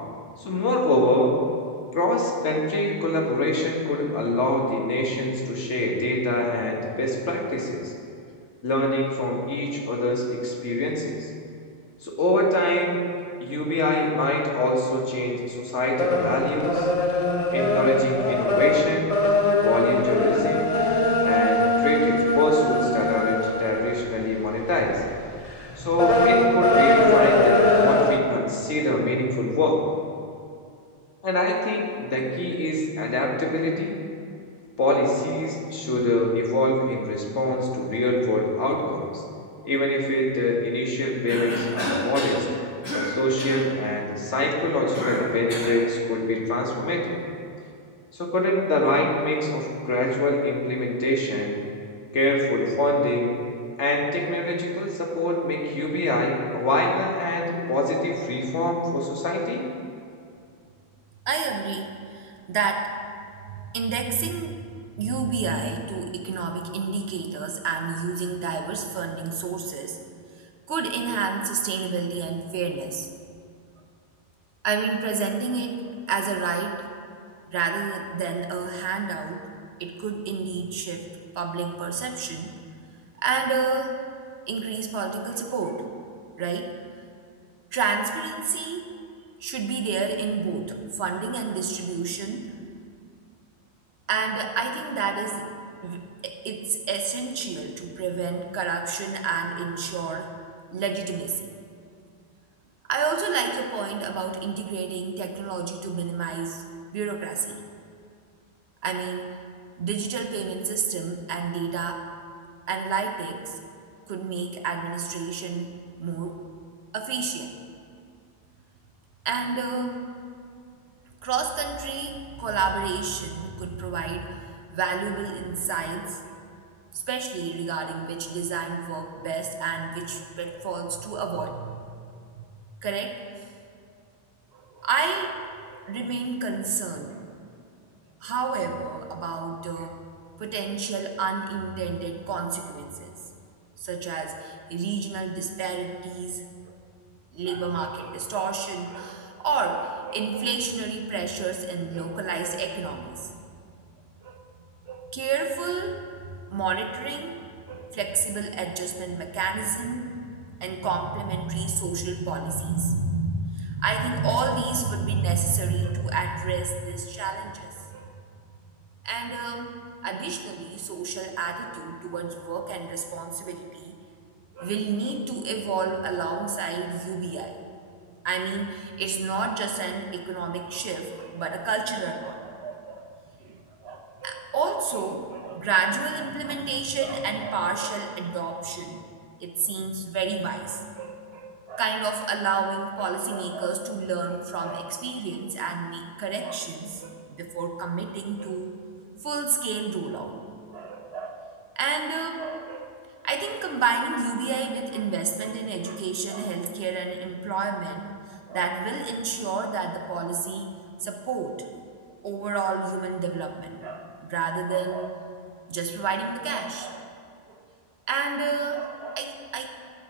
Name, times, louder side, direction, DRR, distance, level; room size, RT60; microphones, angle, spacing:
voice 1, 0.4-1.4 1.9-7.9 8.6-11.3 12.0-13.0 13.4-16.9 17.5-19.2 19.6-20.7 21.2-24.9 25.8-29.8 31.2-34.0 34.8-39.2 39.6-42.5 42.9-47.2 48.1-51.6 52.1-53.4 53.8-59.6, left 1 dB, 85° left, 0 dB, 1.6 m, -24 dB
sound 1, 16.0-24.2 24.7-25.0 25.4-28.2, left 2 dB, 35° left, 0.8 m, -21 dB
Cough, 41.3-42.4 42.8-43.1 43.4-43.7 44.9-45.8, left 1 dB, 65° left, 2.3 m, -29 dB
voice 2, 61.3-62.9 63.5-64.6 64.9-70.0 70.4-73.1 74.6-76.9 77.5-79.4 79.8-81.1 81.3-82.5 83.2-84.0 84.5-85.9 86.4-86.7 87.7-88.9 89.4-92.4 94.1-95.5 95.8-100.3 100.7-101.5 102.9-106.6 106.9-107.6 108.8-109.4 109.8-112.0 112.7-113.6 114.1-116.4 116.9-117.5 119.2-120.0 121.2-126.4 126.9-131.8 132.4-132.5 132.8-133.5 134.5-137.3 138.2-140.0 140.4-143.1 143.8-146.8 147.3-153.2 154.2-154.4 154.9-156.0 156.5-168.1 169.0-169.7 170.0-174.0 174.5-177.6 178.2-183.1 183.4-189.0 189.4-198.8 199.2-200.4 200.7-201.4 201.8-202.9 203.2-208.1 208.5-210.7 211.0-211.7 212.2-215.2 215.7-217.1 217.5-217.6 218.1-219.7, right 5 dB, 65° right, 4 dB, 1.0 m, -29 dB
11.0 x 4.9 x 6.0 m, 2.3 s
omnidirectional pair, 1.2 m